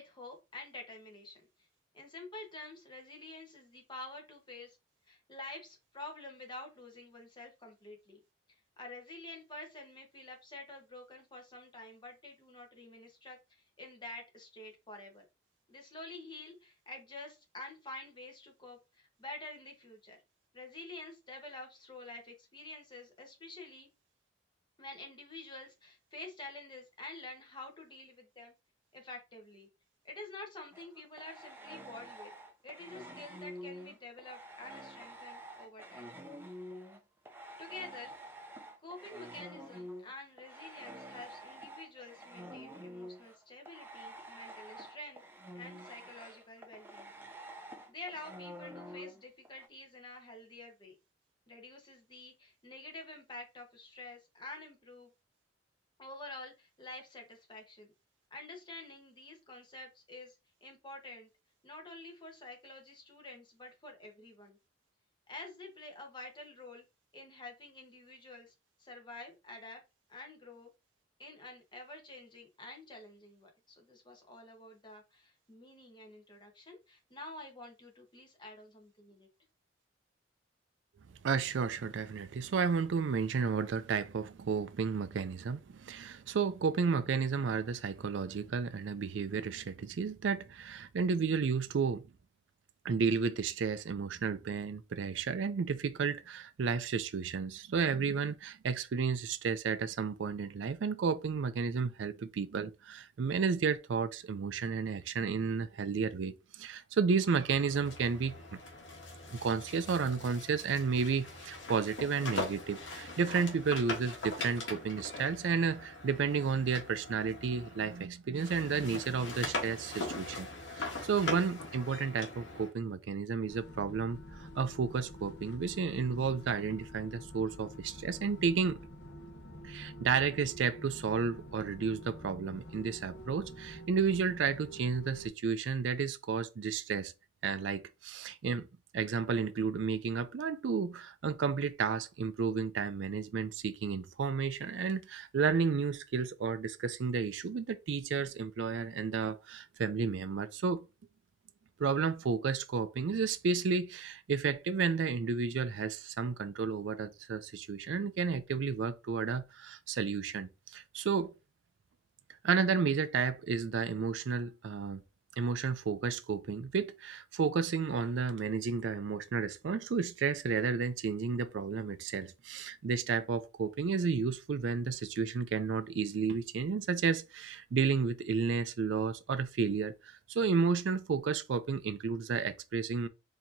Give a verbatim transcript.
hope and determination. In simple terms, resilience is the power to face life's problem without losing oneself completely. A resilient person may feel upset or broken for some time, but they do not remain stuck in that state forever. They slowly heal, adjust, and find ways to cope better in the future. Resilience develops through life experiences, especially when individuals face challenges and learn how to deal with them effectively. It is not something people are simply born with, it is a skill that can be developed and strengthened over time. Together, coping mechanism and resilience helps individuals maintain emotional stability, mental strength, and psychological well-being. They allow people to face difficulties in a healthier way, reduces the negative impact of stress, and improve overall life satisfaction. Understanding these concepts is important not only for psychology students but for everyone, as they play a vital role in helping individuals survive, adapt, and grow in an ever changing and challenging world. So, this was all about the meaning and introduction. Now, I want you to please add on something in it. Uh, sure, sure, definitely. So I want to mention about the type of coping mechanism. So coping mechanism are the psychological and uh, behavior strategies that individual use to deal with stress, emotional pain, pressure, and difficult life situations. So everyone experiences stress at a some point in life, and coping mechanism help people manage their thoughts, emotion, and action in healthier way. So these mechanism can be conscious or unconscious and maybe positive and negative. Different people uses different coping styles, and uh, depending on their personality, life experience, and the nature of the stress situation. So one important type of coping mechanism is a problem of focus coping, which involves the identifying the source of stress and taking direct step to solve or reduce the problem. In this approach, individual try to change the situation that is caused distress, and like um, example include making a plan to uh, complete task, improving time management, seeking information, and learning new skills, or discussing the issue with the teachers, employer, and the family members. So problem focused coping is especially effective when the individual has some control over the situation and can actively work toward a solution. So another major type is the emotional uh, emotion focused coping, with focusing on the managing the emotional response to stress rather than changing the problem itself. This type of coping is useful when the situation cannot easily be changed, such as dealing with illness, loss, or a failure. So emotional focused coping includes the expressing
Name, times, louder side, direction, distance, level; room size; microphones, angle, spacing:
voice 1, 0.0-1.4 1.9-4.8 5.1-8.2 8.8-13.4 13.8-15.2 15.7-20.2 20.5-23.9 24.8-28.5 28.9-29.7 30.0-32.3 32.6-36.1 37.6-38.1 38.8-45.2 45.5-47.1 47.9-50.9 51.5-55.1 56.0-57.9 58.3-60.3 60.6-61.3 61.6-64.6 65.3-66.8 67.1-68.5 68.8-69.8 70.1-70.7 71.2-79.3, left 2 dB, 25° left, 1.1 m, -48 dB
sound 1, 30.7-37.0 37.2-49.7, right 1 dB, 10° right, 0.5 m, -49 dB
voice 2, 81.2-92.0 92.8-108.3 109.3-120.5 120.7-128.8 129.6-137.1 137.4-138.7 138.9-150.8 151.8-161.3 162.4-165.0 165.4-183.1, right 5 dB, 85° right, 0.4 m, -32 dB
sound 2, 107.5-118.1 118.4-122.7, left 2 dB, 85° left, 1.2 m, -41 dB
sound 3, 123.5-135.3, equal, 65° left, 0.9 m, -48 dB
4.4 x 2.8 x 2.6 m
head